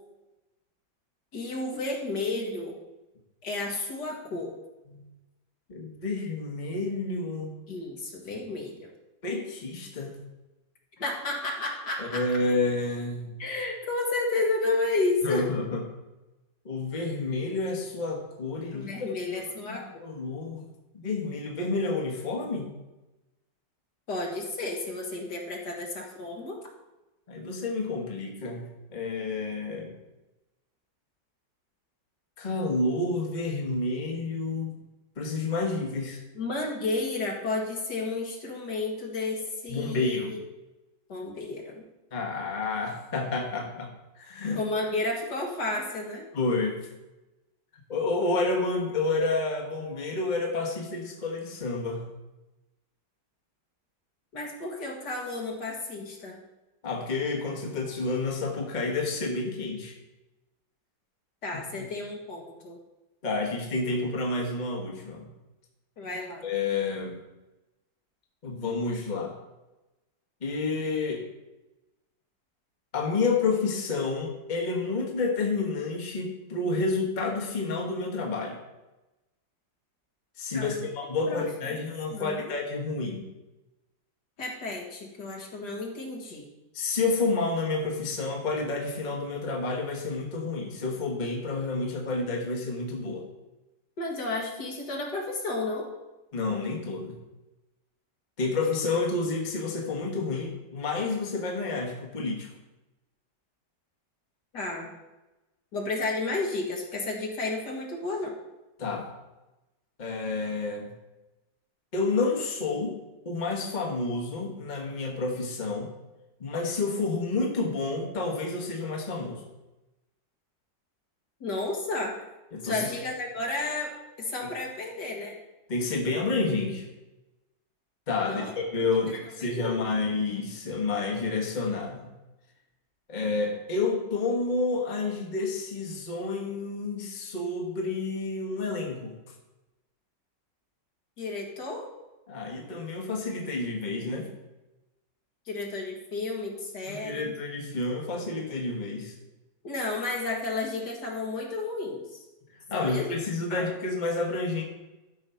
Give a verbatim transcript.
E o vermelho é a sua cor. Vermelho. Isso, vermelho. Petista. é... Com certeza não é isso. O vermelho é sua cor. E... O vermelho é sua cor. Vermelho. Vermelho é uniforme? Pode ser, se você interpretar dessa forma. Aí você me complica. É... Calor, vermelho. Preciso de mais dicas. Mangueira pode ser um instrumento desse. Bombeiro. Bombeiro. Ah! Com mangueira ficou fácil, né? Foi. Ou, ou, era, ou era bombeiro ou era passista de escola de samba. Mas por que o calor no passista? Ah, porque quando você está desfilando na Sapucaí deve ser bem quente. Tá, você tem um ponto. Tá, a gente tem tempo para mais uma última. Vai lá. É... Vamos lá. E... A minha profissão ela é muito determinante para o resultado final do meu trabalho. Se vai ser uma boa qualidade ou uma qualidade ruim. Repete, que eu acho que eu não entendi. Se eu for mal na minha profissão, a qualidade final do meu trabalho vai ser muito ruim. Se eu for bem, provavelmente a qualidade vai ser muito boa. Mas eu acho que isso é toda profissão, não? Não, nem toda. Tem profissão, inclusive, que se você for muito ruim, mais você vai ganhar, tipo político. Tá. Vou precisar de mais dicas, porque essa dica aí não foi muito boa, não. Tá. É... Eu não sou o mais famoso na minha profissão, mas se eu for muito bom, talvez eu seja o mais famoso. Nossa! Eu tô... Suas dicas agora são pra eu perder, né? Tem que ser bem abrangente. Tá, deixa eu ver outra que seja mais, mais direcionada. É, eu tomo as decisões sobre um elenco. Diretor? Aí também eu facilitei de vez, né? Diretor de filme, de série. Diretor de filme eu facilitei de vez. Não, mas aquelas dicas estavam muito ruins. Ah, mas eu preciso dar dicas mais abrangentes.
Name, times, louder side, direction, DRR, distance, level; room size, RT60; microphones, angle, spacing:
voice 1, 1.3-2.8 3.4-4.6 7.7-8.9 11.0-12.2 13.4-15.5 18.7-20.1 24.1-26.6 36.4-40.4 41.1-41.8 44.5-46.3 54.3-56.4 61.4-62.8 66.0-66.5 80.5-80.9 81.3-81.5 82.1-82.6 84.4-86.5 94.0-95.9 104.5-104.9 105.7-108.3 121.4-122.1 122.6-123.9 124.2-125.4 128.2-128.5 128.9-129.1 129.4-130.0 141.2-141.9 145.5-147.3 149.6-152.2 152.7-153.2 153.5-153.7, left 2 dB, 65° left, 0 dB, 2.2 m, -32 dB
voice 2, 5.7-7.5 9.2-10.2 12.0-13.3 15.2-15.8 16.6-19.1 19.7-20.6 20.9-22.7 27.3-29.9 32.4-34.7 35.2-36.2 39.7-40.3 42.1-44.6 46.3-46.9 47.9-52.1 56.8-60.0 63.2-65.3 66.4-67.2 68.4-69.3 70.4-71.3 72.9-78.6 80.4-83.3 86.7-93.3 96.3-97.2 98.4-102.5 108.8-109.1 110.0-110.9 111.9-113.0 113.2-115.9 116.4-119.5 122.5-122.9 125.7-126.9 128.1-132.1 133.1-139.2 142.3-144.3 146.9-149.1 152.7-154.6, left 3 dB, 30° left, 0 dB, 1.3 m, -29 dB
12.5 x 4.9 x 5.7 m, 1.0 s
omnidirectional pair, 1.9 m